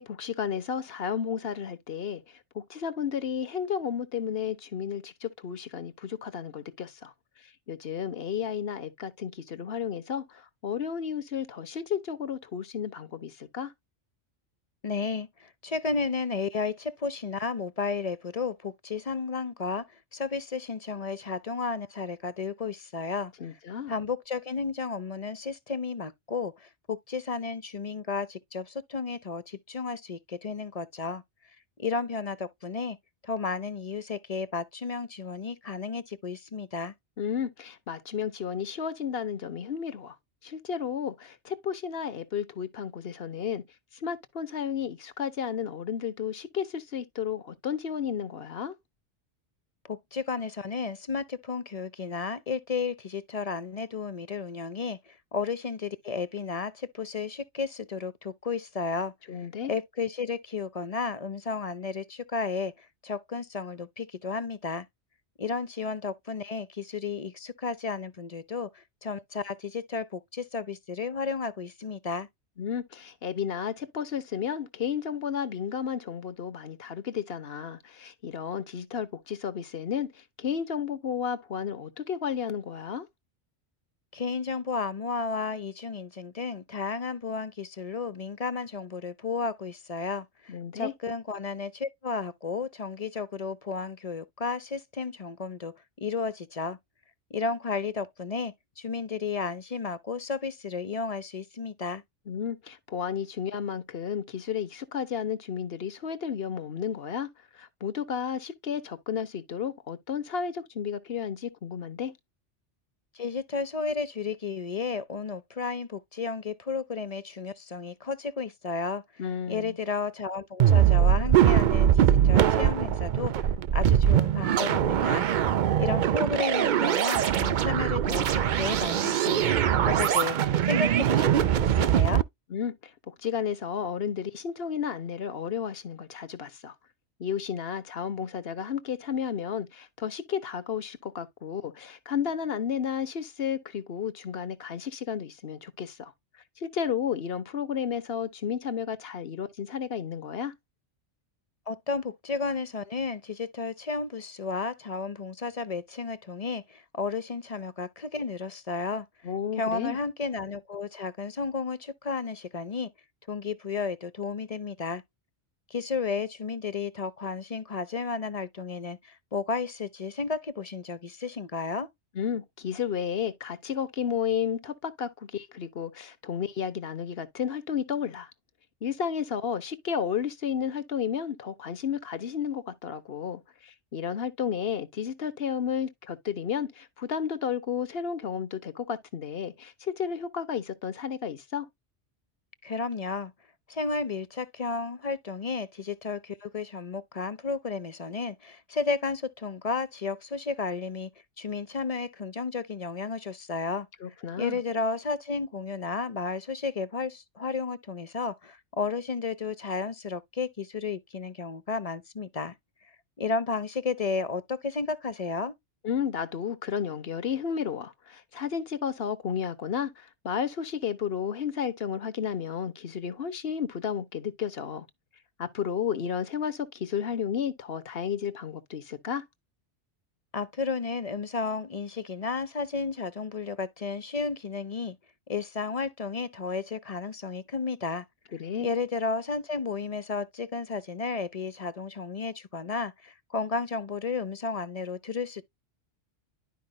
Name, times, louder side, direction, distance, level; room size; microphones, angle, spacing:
voice 1, 0.0-2.2 2.5-7.1 7.7-13.7 23.4-23.9 37.2-40.1 40.4-43.6 44.0-48.8 59.3-59.7 72.6-83.1 90.5-90.9 102.3-107.3 107.5-112.1 119.2-119.8 132.5-136.7 137.2-146.1 146.6-150.5 159.2-160.0 172.1-178.3 178.8-191.7 204.0-204.6 215.8-224.8 225.4-229.2 238.3-238.7, left 8 dB, 60° left, 1.4 m, -32 dB
voice 2, 14.8-19.9 20.1-23.5 23.9-31.2 31.8-33.0 33.2-36.9 49.9-59.1 59.7-64.9 65.4-72.3 84.1-95.7 96.0-96.8 97.3-102.0 113.1-119.0 119.5-123.4 123.7-125.3 125.8-132.3 151.7-159.1 159.6-162.9 163.3-165.0 165.7-171.9 192.6-193.3 193.7-201.1 201.4-203.9 204.4-212.5 213.2-215.5 230.3-235.0 235.3-238.0 238.6-245.4, left 4 dB, 40° left, 0.7 m, -33 dB
sound 1, 120.6-132.2, right 9 dB, 55° right, 0.6 m, -22 dB
12.0 x 5.2 x 2.3 m
omnidirectional pair, 1.2 m